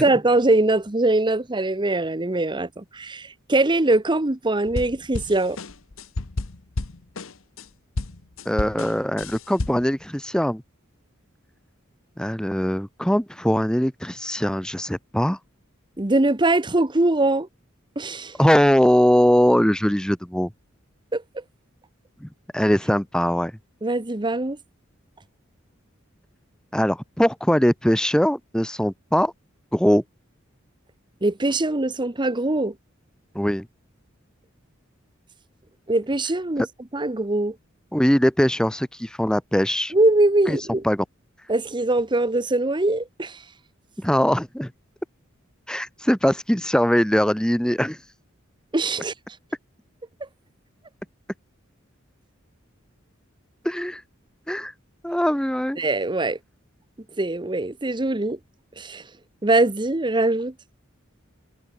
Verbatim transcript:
Attends, j'ai une autre, j'ai une autre, elle est meilleure, elle est meilleure. Attends. Quel est le comble pour un électricien? Euh, le camp pour un électricien. Euh, le camp pour un électricien, je sais pas. De ne pas être au courant. Oh, le joli jeu de mots. Elle est sympa, ouais. Vas-y, balance. Alors, pourquoi les pêcheurs ne sont pas gros? Les pêcheurs ne sont pas gros. Oui. Les pêcheurs ne Euh, sont pas gros. Oui, les pêcheurs, ceux qui font la pêche, Oui, oui, ils sont oui. pas grands. Est-ce qu'ils ont peur de se noyer? Non, c'est parce qu'ils surveillent leur ligne. Ah, mais ouais. Eh, ouais, c'est ouais, c'est joli. Vas-y, rajoute.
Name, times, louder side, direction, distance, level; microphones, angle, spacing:
voice 1, 0.0-5.6 16.0-17.5 18.0-18.4 21.1-21.4 23.8-24.6 31.2-32.7 35.9-36.6 36.9-37.5 39.9-40.8 41.5-43.4 48.7-49.1 55.8-56.4 57.2-58.4 58.8-59.0 59.4-60.5, right 2 dB, 25° right, 1.1 m, -22 dB
sound 1, 4.7-7.7 8.0-10.0, left 2 dB, 85° left, 1.3 m, -31 dB
voice 2, 8.4-10.6 12.2-15.4 18.4-20.5 22.2-23.5 26.7-29.3 29.7-30.0 33.3-33.7 36.6-36.7 37.9-39.9 40.5-40.6 40.8-41.0 44.0-44.7 45.7-48.0 53.6-54.0 54.5-54.7 55.0-55.8, equal, 5° left, 1.1 m, -21 dB
head